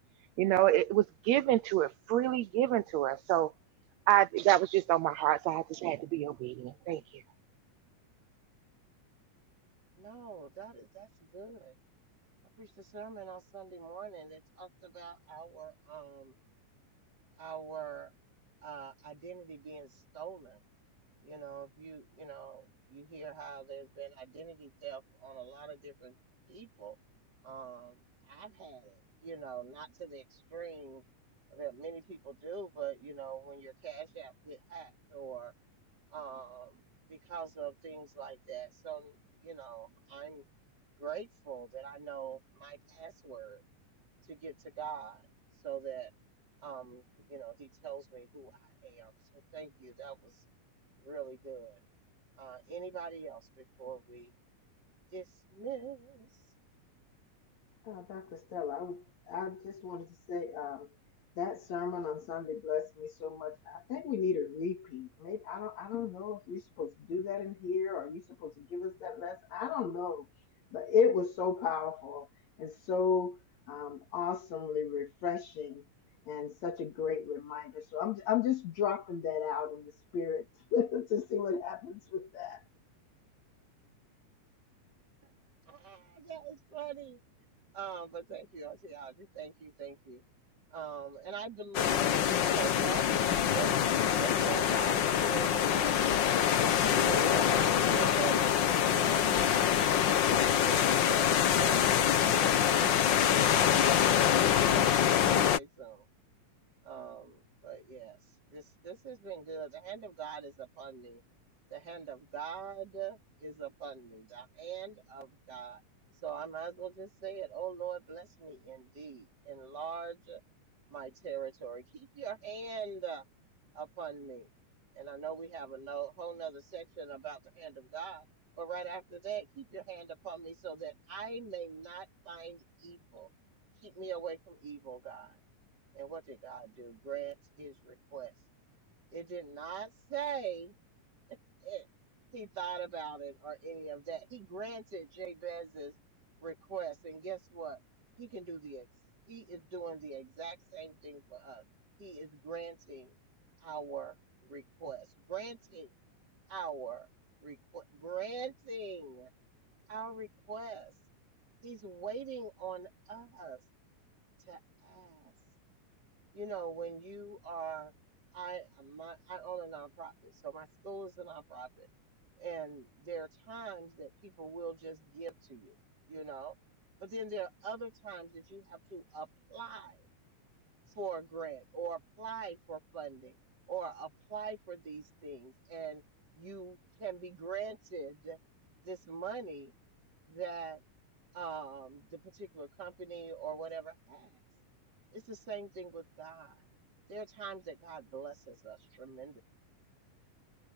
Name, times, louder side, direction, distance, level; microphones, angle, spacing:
voice 1, 0.4-3.5 4.1-7.0, right 14 dB, 75° right, 1.6 m, -27 dB
voice 2, 10.0-11.7 12.6-16.3 17.4-18.1 18.6-20.6 21.2-26.1 26.5-27.0 27.4-28.0 28.3-31.0 31.5-35.5 36.1-36.8 37.1-39.2 39.4-40.4 41.0-43.6 44.3-45.2 45.6-46.1 46.6-47.0 47.3-48.5 48.8-49.1 49.5-50.4 51.0-51.8 52.4-54.3 55.1-56.3 85.7-87.2 87.7-90.2 90.7-93.7 94.1-96.2 96.9-99.3 100.6-101.9 102.2-104.5 105.3-106.1 106.8-108.2 108.5-111.2 111.7-115.8 116.2-120.4 120.9-123.2 123.7-124.5 124.9-128.3 128.6-133.3 133.8-135.4 135.9-138.3 139.1-140.7 141.3-141.4 141.6-141.9 142.3-145.9 146.4-147.8 148.2-148.9 149.2-151.6 152.0-153.1 153.6-154.1 154.4-155.9 156.5-157.1 157.4-159.3 159.9-160.9 161.6-163.6 164.5-165.3 166.3-167.9 168.3-171.9 172.4-175.7 176.1-176.5 177.0-180.1 181.0-183.4 183.7-186.0 186.4-188.4 188.8-189.7 190.3-190.8 191.3-194.3 195.1-196.6 197.1-199.4, right 6 dB, 30° right, 4.4 m, -43 dB
voice 3, 57.8-60.9 61.4-70.4 70.7-72.3 72.6-73.4 73.7-75.8 76.3-82.6, left 7 dB, 60° left, 3.1 m, -34 dB
sound 1, 91.7-105.6, left 9 dB, 85° left, 1.0 m, -25 dB
omnidirectional pair, 3.6 m